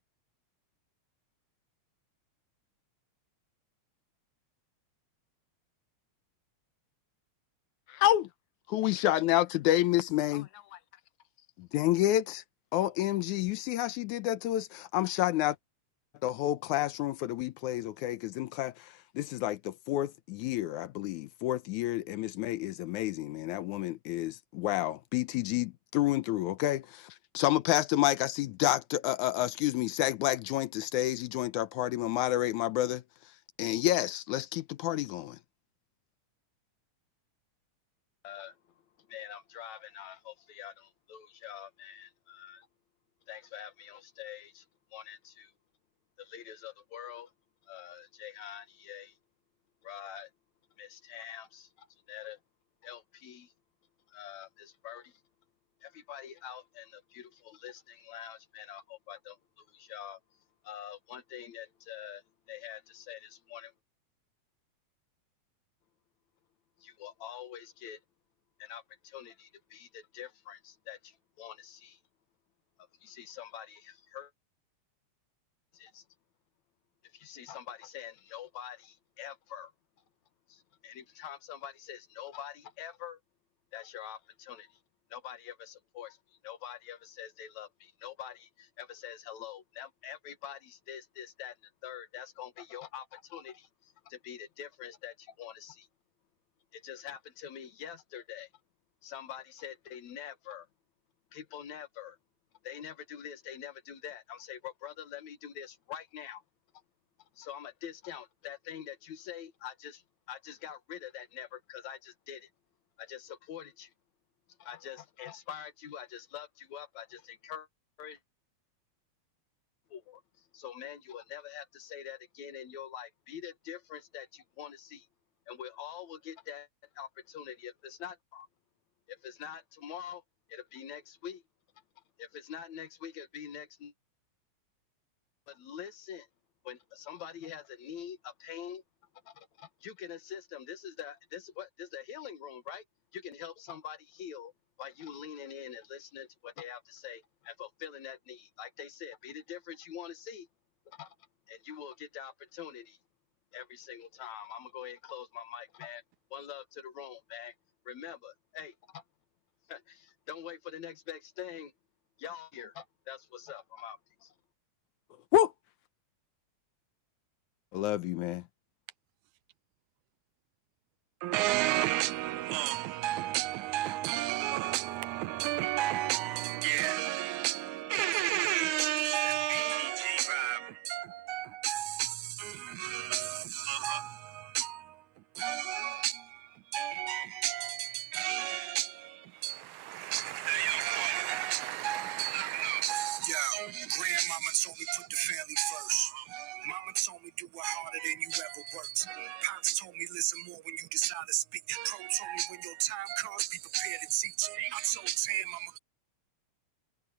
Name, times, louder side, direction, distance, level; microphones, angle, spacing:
voice 1, 7.9-8.3 8.7-10.8 11.6-12.4 12.7-15.6 16.2-33.0 33.6-35.4 165.3-165.5 167.7-168.4, left 14 dB, 90° left, 2.2 m, -29 dB
voice 2, 38.2-38.6 39.0-42.7 43.3-45.5 46.2-47.3 47.6-49.2 49.8-50.3 50.8-52.4 52.8-53.5 54.1-55.2 55.8-60.2 60.6-63.7 66.8-68.0 68.6-72.0 72.8-74.3 75.7-76.1 77.0-79.7 80.5-83.2 83.7-84.8 85.1-95.9 96.7-98.5 99.0-100.7 101.3-102.2 102.6-106.4 107.3-112.5 113.0-113.9 114.6-117.7 118.0-118.2 119.9-125.1 125.5-126.7 127.0-128.5 129.1-130.2 130.5-131.4 132.2-133.9 135.5-136.3 136.6-138.8 139.3-142.8 143.1-144.5 144.8-150.5 150.9-151.2 151.5-153.0 153.5-156.0 156.3-157.5 157.9-159.0 159.7-161.7 162.2-164.3, left 10 dB, 70° left, 2.8 m, -45 dB
voice 3, 171.2-185.0 185.4-205.8, right 16 dB, 85° right, 2.1 m, -32 dB
omnidirectional pair, 3.4 m